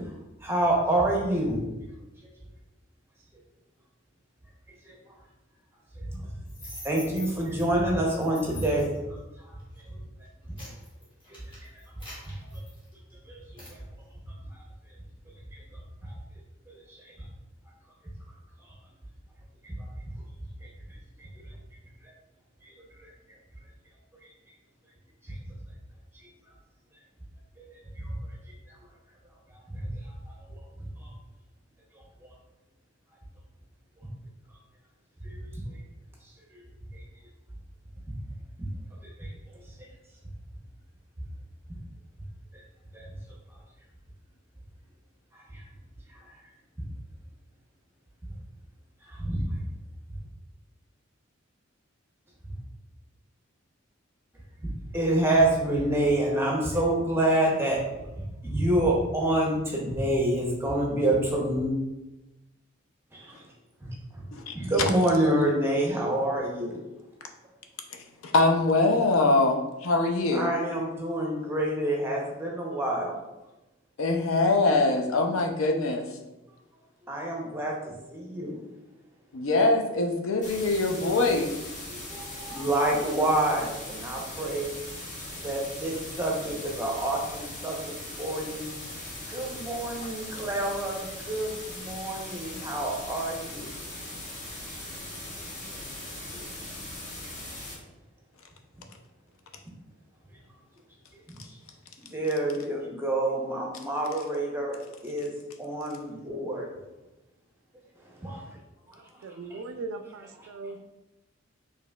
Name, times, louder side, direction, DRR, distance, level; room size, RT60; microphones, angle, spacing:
voice 1, 0.4-1.6 4.8-4.9 6.0-6.3 6.8-8.9 9.9-10.0 10.5-10.6 11.6-11.7 12.2-12.6 13.3-13.8 15.5-16.1 16.7-16.8 17.1-17.2 19.6-19.8 20.6-20.7 21.2-21.3 22.6-22.7 23.0-23.1 24.2-24.3 25.3-25.4 27.6-27.7 28.0-28.2 29.7-29.8 30.5-31.1 35.2-35.5 36.9-37.0 38.6-38.7 39.0-39.6 42.9-43.1 45.3-45.6 49.1-49.6 54.6-57.8 58.4-61.8 63.1-63.4 63.8-64.2 64.5-66.8 70.3-73.2 77.1-78.6 81.9-84.8 85.4-88.7 89.3-93.7 95.7-95.9 96.3-96.4 102.0-105.3 105.6-106.7 108.1-108.5 108.9-109.0, right 1 dB, 10° right, -2 dB, 0.6 m, -28 dB
sound 1, 6.5-7.6 8.2-9.0 9.6-9.8 10.2-13.1 13.6-13.8, left 1 dB, 25° left, 1.3 m, -45 dB
voice 2, 64.3-64.9 68.2-70.5 74.0-76.1 79.3-81.5, left 2 dB, 85° left, 4 dB, 0.5 m, -23 dB
sound 2, 80.4-97.8, left 1 dB, 40° left, 1.1 m, -40 dB
voice 3, 109.2-110.8, right 3 dB, 90° right, 9 dB, 0.3 m, -38 dB
4.8 x 2.7 x 2.2 m, 0.99 s
head